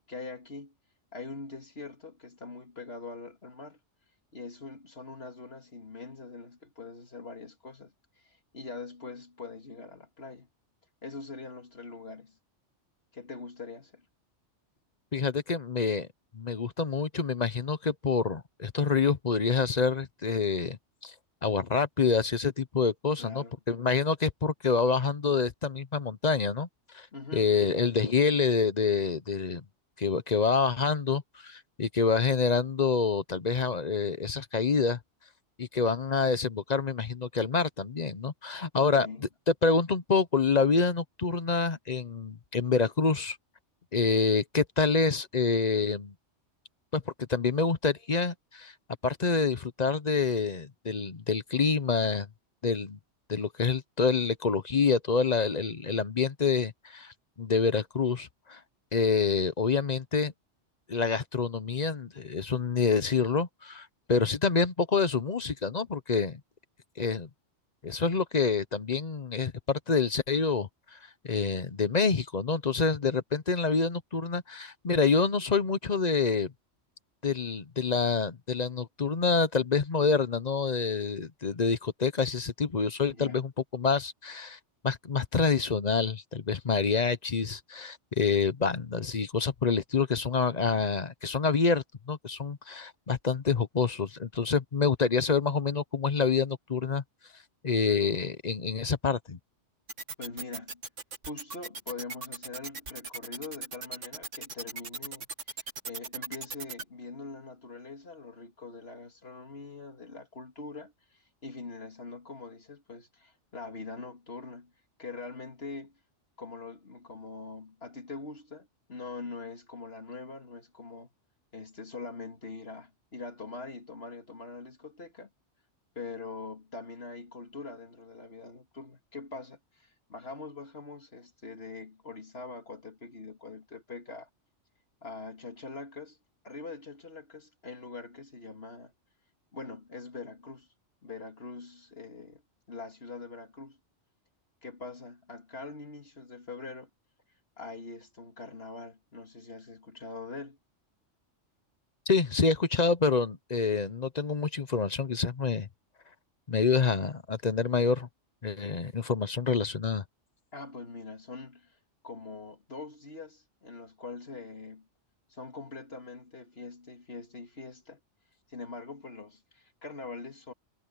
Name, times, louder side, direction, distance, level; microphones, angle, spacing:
voice 1, 0.1-0.7 1.1-3.8 4.3-10.5 11.0-12.4 13.1-14.0 23.2-23.6 27.1-27.5 39.0-39.3 64.1-64.3 83.1-83.4 100.2-100.8 101.3-105.3 105.8-114.7 115.0-115.9 116.4-121.1 121.5-125.3 126.0-134.3 135.0-136.2 136.4-138.9 139.5-140.7 141.0-142.4 142.7-143.8 144.6-146.9 147.6-150.6 160.5-161.8 162.0-164.9 165.3-168.0 168.5-170.5, left 4 dB, 55° left, 2.8 m, -43 dB
voice 2, 15.1-16.1 16.3-20.8 21.0-21.1 21.4-26.7 26.9-27.1 27.3-29.6 30.0-35.0 35.6-39.1 39.5-43.4 43.9-46.1 46.9-48.7 49.0-52.3 52.6-53.0 53.3-58.6 58.9-60.3 60.9-66.4 67.0-67.3 67.8-71.0 71.2-76.5 77.2-84.6 84.8-97.0 97.6-99.4 152.1-155.7 156.5-158.1 158.4-160.0, left 5 dB, 40° left, 0.9 m, -27 dB
sound 1, 99.9-106.8, right 3 dB, 90° right, 2.7 m, -38 dB
omnidirectional pair, 1.2 m